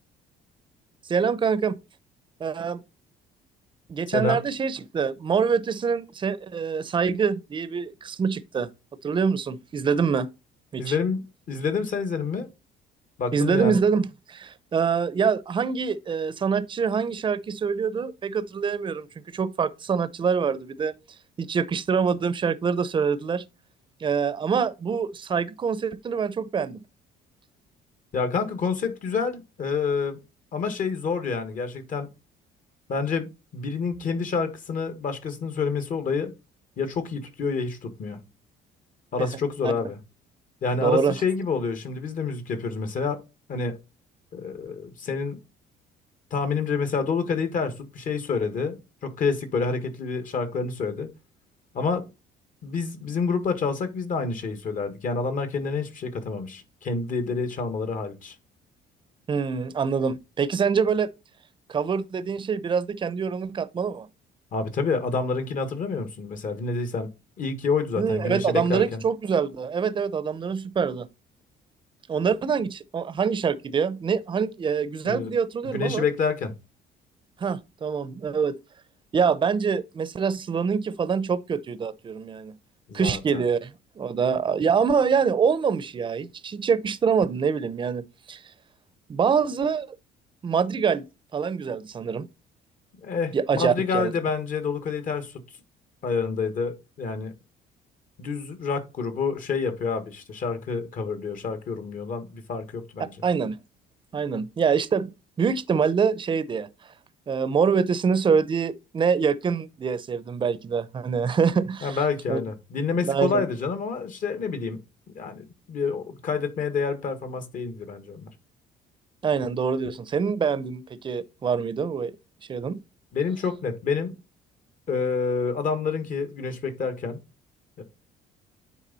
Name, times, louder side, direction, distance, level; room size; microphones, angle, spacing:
voice 1, 1.1-1.8 2.4-2.8 3.9-8.7 9.0-10.3 10.7-10.9 13.3-19.1 19.3-20.9 21.4-23.4 24.0-26.8 39.6-39.7 40.8-41.2 59.3-61.1 61.7-64.1 68.0-71.1 72.1-76.0 77.4-78.6 79.1-82.6 82.9-83.7 84.0-88.4 89.1-89.9 90.4-91.0 91.3-92.3 93.3-94.1 103.2-103.6 104.1-105.1 105.4-106.7 107.3-112.0 112.3-112.4 113.0-113.4 119.2-122.1 122.5-122.8, right 6 dB, 30° right, 0.6 m, -25 dB
voice 2, 4.1-4.4 10.8-12.5 13.2-13.8 28.1-30.2 30.5-32.1 32.9-36.3 36.8-38.2 39.1-40.0 40.6-43.2 43.5-43.8 44.3-45.4 46.3-51.1 51.7-52.1 52.6-58.3 64.5-67.1 67.4-69.0 75.0-75.3 75.7-76.5 82.9-83.4 93.0-95.4 96.0-97.3 98.2-103.2 111.8-114.8 115.1-118.3 123.1-124.1 124.9-127.2 127.8-127.9, left 5 dB, 50° left, 1.7 m, -28 dB
9.3 x 3.6 x 4.1 m
cardioid pair, 110°, 17 cm